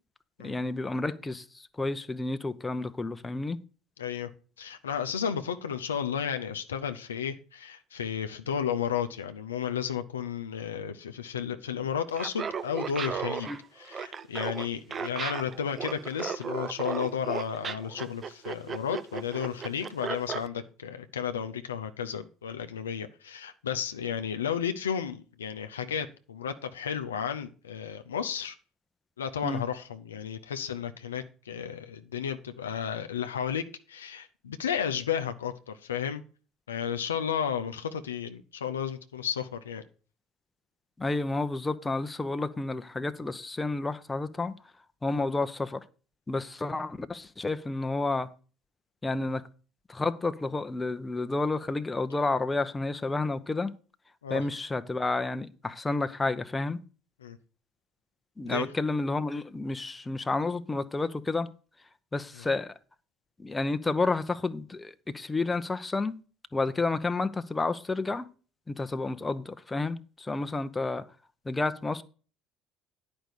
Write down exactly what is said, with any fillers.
يعني بيبقى مركز كويس في دنيته والكلام ده كله، فاهمني؟ ايوه. انا اساسا بفكر ان شاء الله يعني اشتغل في ايه، في في دول الامارات. يعني عموما لازم اكون آه، في في, في, ال- في الامارات اقصد، او دول الخليج. يعني يعني انا مرتبها كده كليست، اللي هو ان شاء الله ادور على على شغل في الامارات، بعدها دول الخليج، بعدها مثلا عندك آه، كندا وامريكا وهكذا الدول الاجنبيه. بس يعني لو لقيت فيهم يعني حاجات ومرتب حلو عن آه، مصر، لا طبعا امم. هروحهم. يعني تحس انك هناك آه، الدنيا بتبقى اللي حواليك، بتلاقي اشباهك اكتر، فاهم؟ يعني ان شاء الله من خططي ان شاء الله لازم تكون السفر يعني. اي، ما هو بالظبط انا لسه بقول لك من الحاجات الاساسيه اللي الواحد حاططها هو موضوع السفر. بس انا عن نفسي شايف ان هو يعني انك تخطط لغ- ل- لدول الخليج او دول عربيه عشان هي شبهنا وكده، فهي اه. مش هتبقى يعني احسن لك حاجه، فاهم؟ مم. يعني ليه؟ بتكلم اللي هو من- مش مش على نقطه مرتبات وكده بس. مم. يعني انت بره هتاخد اكسبيرينس احسن، وبعد كده مكان ما انت هتبقى عاوز ترجع انت هتبقى متقدر، فاهم؟ سواء مثلا انت رجعت مصر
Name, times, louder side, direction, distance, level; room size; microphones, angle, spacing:
voice 1, 0.4-3.6 13.5-13.6 29.4-29.6 41.0-44.5 45.0-45.8 46.3-48.3 49.0-49.5 49.9-53.7 54.3-56.8 58.4-61.5 62.1-62.7 63.4-66.2 66.5-68.3 68.7-71.0 71.4-72.0, left 3 dB, 15° left, 0.8 m, -30 dB
voice 2, 4.0-4.3 4.6-13.5 13.8-28.5 29.2-36.2 36.7-39.8 45.2-45.3 49.1-49.3 54.2-54.4 57.2-57.4 58.4-58.7, left 8 dB, 80° left, 0.6 m, -33 dB
Laughter, 12.1-20.5, right 6 dB, 40° right, 0.7 m, -35 dB
10.5 x 5.3 x 6.5 m
figure-of-eight pair, 60°, 0 cm